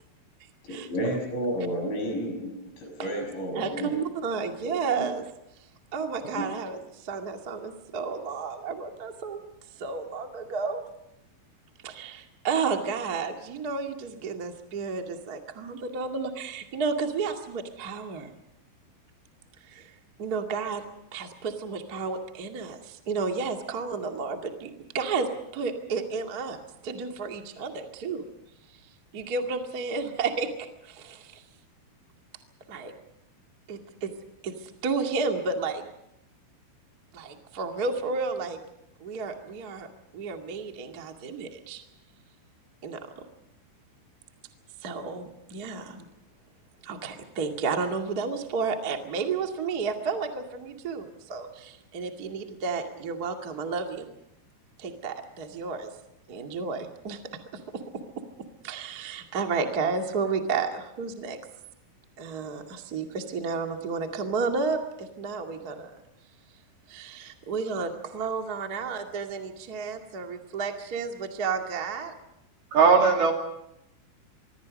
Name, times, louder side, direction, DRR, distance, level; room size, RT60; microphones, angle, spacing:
voice 1, 0.7-4.1 4.6-5.1 6.3-6.5, equal, 70° left, 2 dB, 8.6 m, -31 dB
voice 2, 3.5-5.2 5.9-9.5 9.8-10.8 11.8-18.3 19.7-19.9 20.2-20.8 21.1-28.2 29.1-31.4 32.7-32.9 33.7-34.1 34.4-35.9 37.1-38.6 39.0-39.9 40.1-41.8 42.8-43.1 44.8-46.1 46.8-54.1 54.8-55.9 56.3-57.2 57.7-57.8 58.6-61.4 62.2-66.0 66.9-72.1, right 4 dB, 40° right, 4 dB, 1.3 m, -32 dB
voice 3, 72.7-73.3, right 5 dB, 55° right, 3 dB, 4.5 m, -18 dB
26.0 x 23.0 x 5.3 m, 0.81 s
omnidirectional pair, 5.6 m